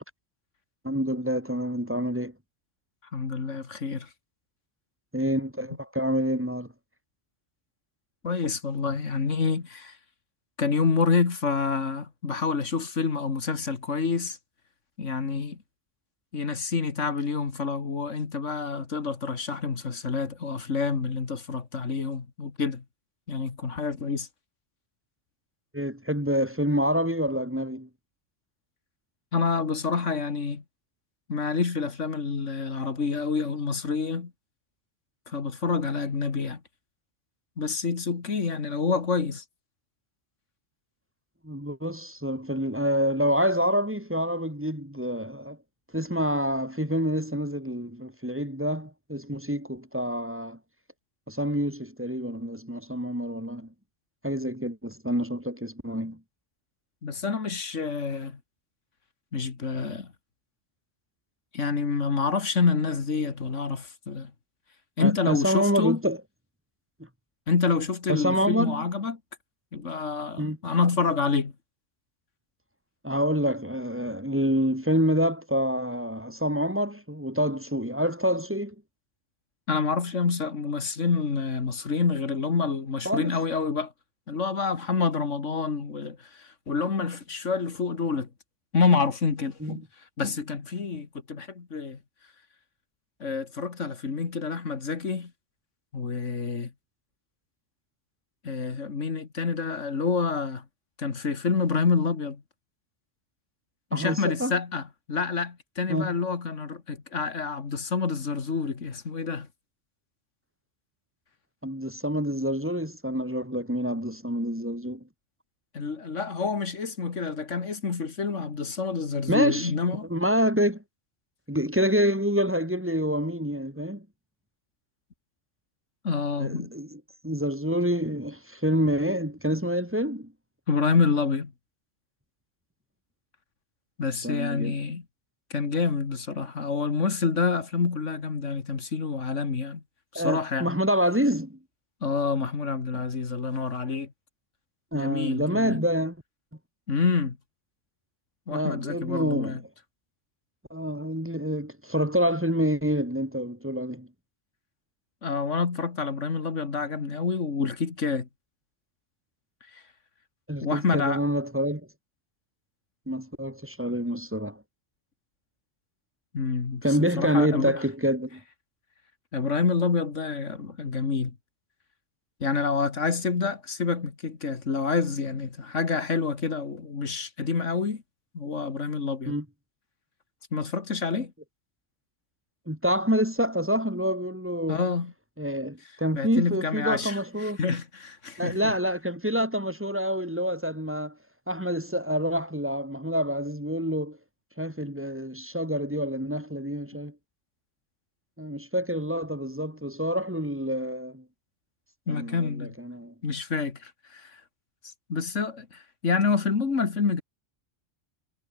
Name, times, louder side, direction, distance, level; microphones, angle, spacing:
voice 1, 0.8-2.3 5.1-6.7 25.7-27.9 41.4-45.6 45.9-50.6 51.3-53.7 54.2-56.2 65.0-66.2 68.1-68.8 70.4-70.6 73.0-78.7 83.0-83.4 89.6-89.8 103.9-104.5 105.9-106.1 111.6-115.0 119.3-119.7 120.1-120.8 121.5-124.0 126.4-130.3 134.2-134.8 140.1-141.6 144.9-146.2 148.5-149.6 150.7-154.1 160.5-161.9 163.1-164.6 166.8-168.4 179.3-179.4 182.7-184.8 185.4-187.6 188.4-191.2 191.5-194.2 194.6-197.1 198.4-201.2 202.1-203.1, equal, 10° right, 3.3 m, -27 dB
voice 2, 3.1-4.1 8.2-10.0 10.6-14.4 15.0-15.6 16.3-22.8 23.3-24.3 29.3-30.6 31.3-34.3 35.3-36.6 37.6-39.4 57.0-58.4 59.3-60.1 61.5-64.3 65.0-66.0 67.5-69.2 69.7-71.5 79.7-83.9 84.3-88.3 88.7-89.8 90.2-92.0 93.2-95.3 95.9-96.7 98.4-100.6 101.0-102.4 103.9-109.5 115.7-120.1 126.0-126.7 130.7-131.5 134.0-135.0 135.5-139.8 140.1-140.7 142.0-144.1 144.9-145.8 146.9-147.4 148.5-149.6 155.2-158.3 159.7-159.8 160.6-161.2 166.3-166.8 167.2-167.7 169.3-171.4 172.4-178.0 178.3-179.3 180.5-181.3 184.7-185.1 186.1-188.7 202.1-202.8 203.2-204.4 204.8-207.2, left 5 dB, 85° left, 2.3 m, -27 dB
omnidirectional pair, 1.2 m